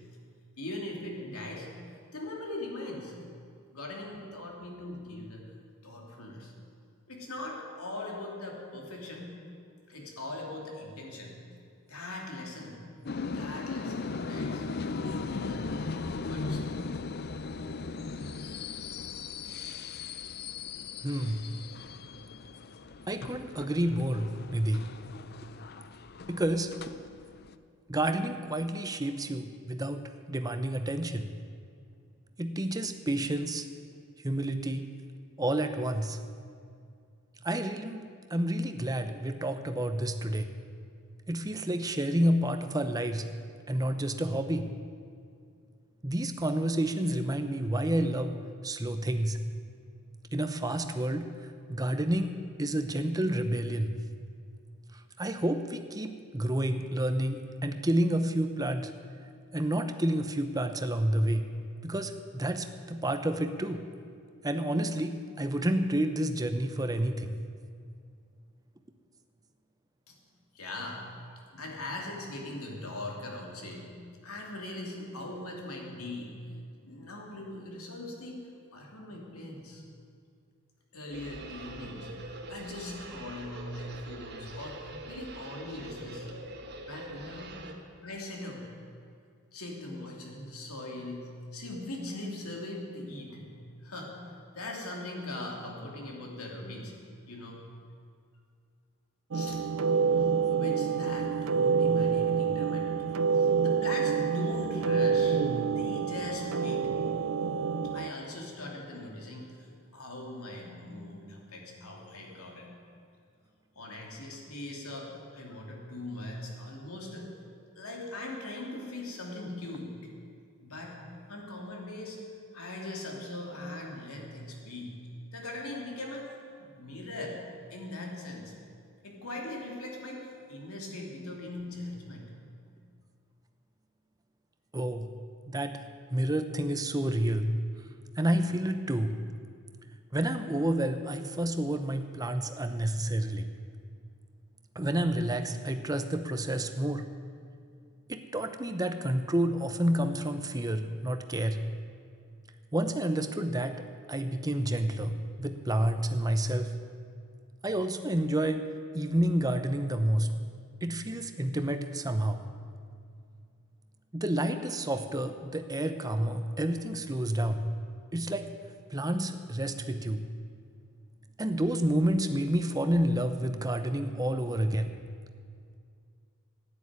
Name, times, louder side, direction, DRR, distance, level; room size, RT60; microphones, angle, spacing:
voice 1, 0.6-1.7 1.9-3.1 3.7-5.4 5.8-6.5 7.1-9.3 9.9-11.4 11.9-12.8 13.3-16.0 16.3-16.7 70.1-70.2 70.5-71.0 71.5-73.9 74.2-76.3 76.8-78.4 78.7-79.8 80.9-82.1 82.5-86.3 86.9-87.6 88.0-88.7 89.5-94.2 94.5-97.7 99.3-99.6 100.2-102.9 103.3-106.9 107.9-112.7 113.7-117.3 117.7-120.0 120.6-121.0 121.3-122.2 122.5-124.9 125.3-127.4 127.7-128.5 129.0-132.3, left 2 dB, 90° left, 0 dB, 3.0 m, -40 dB
sound 1, 13.1-27.6, left 4 dB, 45° left, 0.5 m, -38 dB
voice 2, 21.0-21.4 23.1-24.8 26.3-26.7 27.9-31.3 32.4-33.7 34.2-34.8 35.4-36.2 37.4-38.0 38.3-40.5 41.3-43.3 43.7-44.7 46.0-49.4 50.3-54.0 54.9-58.9 59.5-61.5 61.8-63.8 64.4-67.3 134.7-135.1 135.5-135.8 136.1-137.5 138.2-139.1 140.1-143.5 144.7-147.0 148.1-151.6 152.7-153.7 154.1-156.7 157.6-158.6 158.9-160.3 160.8-162.4 164.1-167.6 168.1-168.5 168.9-170.3 171.4-175.0, right 1 dB, 15° right, 8 dB, 0.7 m, -29 dB
sound 2, 81.1-87.7, right 2 dB, 50° right, 1.6 m, -44 dB
sound 3, 99.3-108.1, right 6 dB, 70° right, 0.5 m, -27 dB
12.5 x 10.0 x 9.6 m, 2.3 s
head